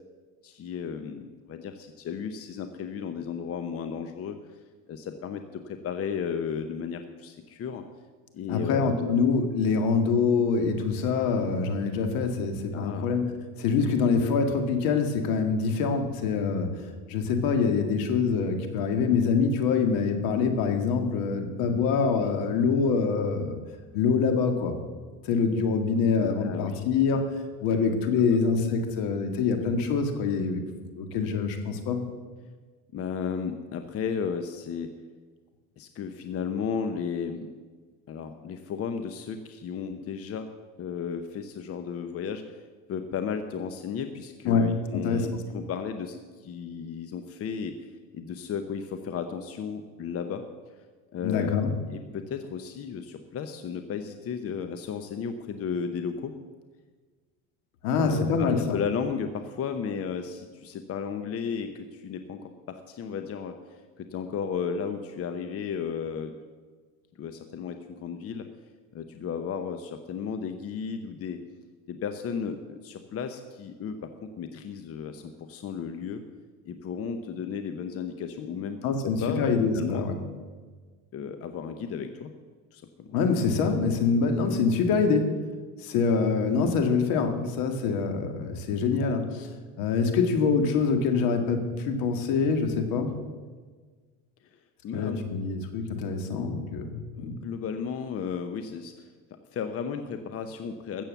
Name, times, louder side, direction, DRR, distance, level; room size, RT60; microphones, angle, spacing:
voice 1, 0.4-4.4 4.9-7.8 8.3-9.1 12.7-13.1 26.4-26.8 27.7-27.8 28.2-28.4 32.9-34.9 35.8-37.5 38.1-40.5 40.8-42.6 42.9-47.8 48.1-50.4 51.1-51.6 51.9-56.3 57.9-63.6 64.0-66.4 67.2-68.5 68.9-71.4 71.9-76.2 76.7-80.0 81.1-82.3 82.7-83.1 94.8-95.2 97.1-99.0 99.5-101.0, left 6 dB, 40° left, 8 dB, 0.9 m, -34 dB
voice 2, 8.5-13.3 13.6-16.7 17.1-23.6 23.9-24.7 25.2-27.2 27.6-30.6 30.9-32.0 44.5-44.7 44.9-45.3 51.2-51.7 57.8-58.8 78.8-80.2 83.1-85.3 85.8-89.5 89.8-93.1 94.9-97.4, left 5 dB, 70° left, 6 dB, 2.1 m, -25 dB
14.0 x 7.6 x 7.3 m, 1.4 s
supercardioid pair, 110°, 36 cm